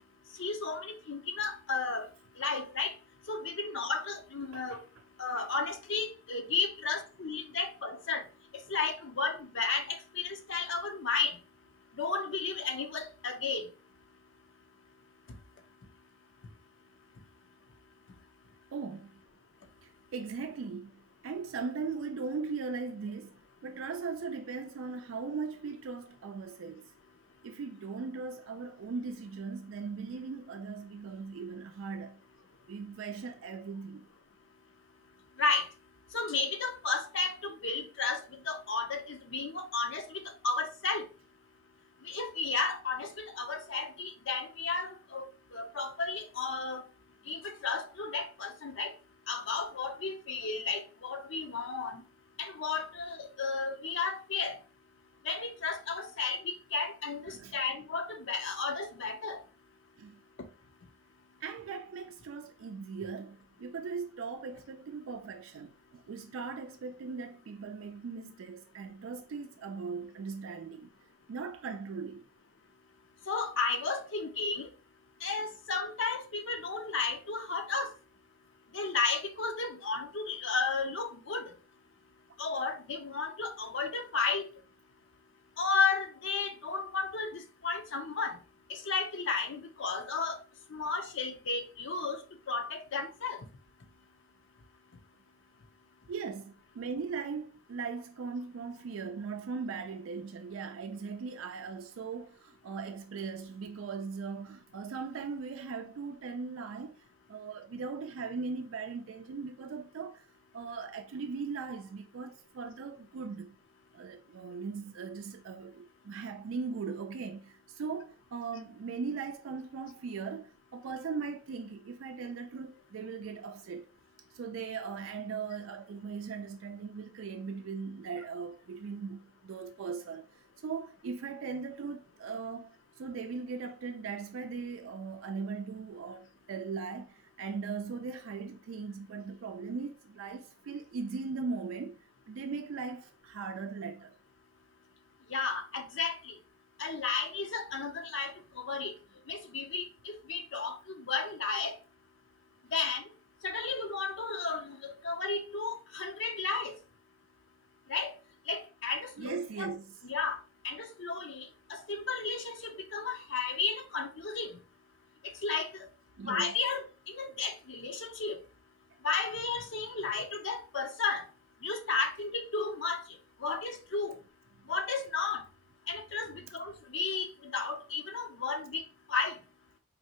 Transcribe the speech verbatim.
see so many things in a uh, life, right? So we will not uh, mm, uh, uh, honestly uh, give trust to leave that person. It's like one bad experience tell our mind, don't believe anyone again. Oh, exactly. And sometimes we don't realize this, but trust also depends on how much we trust ourselves. If we don't trust our own decisions, then believing others becomes even harder. We question everything. Right. So maybe the first step to build trust with the other is being honest with ourselves. If we are honest with ourselves, the- then we are uh, uh, properly uh, give trust to that person, right? About what we feel, like what we want, and what uh, uh, we are fear. When we trust ourselves, we can understand what the be- others better. And that makes trust easier because we stop expecting perfection. We start expecting that people make mistakes, and trust is about understanding, not controlling. So I was thinking, uh, sometimes people don't like to hurt us. They lie because they want to uh, look good, or they want to avoid a fight, or they don't want to disappoint someone. It's like lying because a small shell they use to protect themselves. Yes, many li- lies comes from fear, not from bad intention. Yeah, exactly. I also uh, expressed because uh, uh, sometimes we have to tell lie uh, without having any bad intention because of the uh, actually we lies because for the good. Uh, uh, means uh, just uh, happening good, okay, so um, many lies comes from fear. A person might think if I tell the truth they will get upset, so they uh, and uh, uh, misunderstanding will create between that uh, between those person. So if I tell the truth, uh, so they will get upset, that's why they uh, unable to uh, tell lie, and uh, so they hide things. But the problem is lies feel easy in the moment, but they make life harder later. Yeah, exactly. A lie is another lie to cover it. Means we will, if we talk one lie, then suddenly we want to uh, cover it to hundred lies, right? Like and slowly, Yes, yes. yeah, and slowly, a simple relationship become a heavy and confusing. It's like why we Yes. are in a that relationship, why we are saying lie to that person. You start thinking too much. What is true? What is not? And it just becomes weak without even a one big fight.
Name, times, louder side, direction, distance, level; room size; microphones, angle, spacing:
voice 1, 0.4-2.1 2.4-2.9 3.3-4.8 5.2-8.2 8.7-11.4 11.9-13.6 35.4-35.7 36.1-41.0 42.0-45.3 45.5-46.8 47.3-48.9 49.3-52.0 52.4-54.6 55.2-59.4 73.3-74.7 75.2-77.9 78.7-81.5 82.4-84.4 85.6-88.4 88.7-90.4 90.7-92.2 92.5-93.4 145.3-146.4 146.8-148.9 149.3-151.8 152.7-153.0 153.4-156.7 157.9-158.1 158.5-159.7 160.0-160.4 160.6-164.5 165.4-165.7 166.2-168.4 169.0-171.3 171.6-173.0 173.4-174.2 174.7-175.4 175.9-178.8 179.1-179.4, left 4 dB, 70° left, 0.7 m, -33 dB
voice 2, 18.7-19.2 19.8-26.9 27.4-32.2 32.7-34.1 57.3-57.6 60.0-60.2 61.4-70.9 71.3-72.2 96.1-107.0 107.3-110.3 110.5-113.6 113.9-123.9 124.3-142.0 142.3-144.2 159.2-159.9 166.2-166.5, right 5 dB, 85° right, 0.4 m, -39 dB
4.0 x 3.1 x 2.9 m
head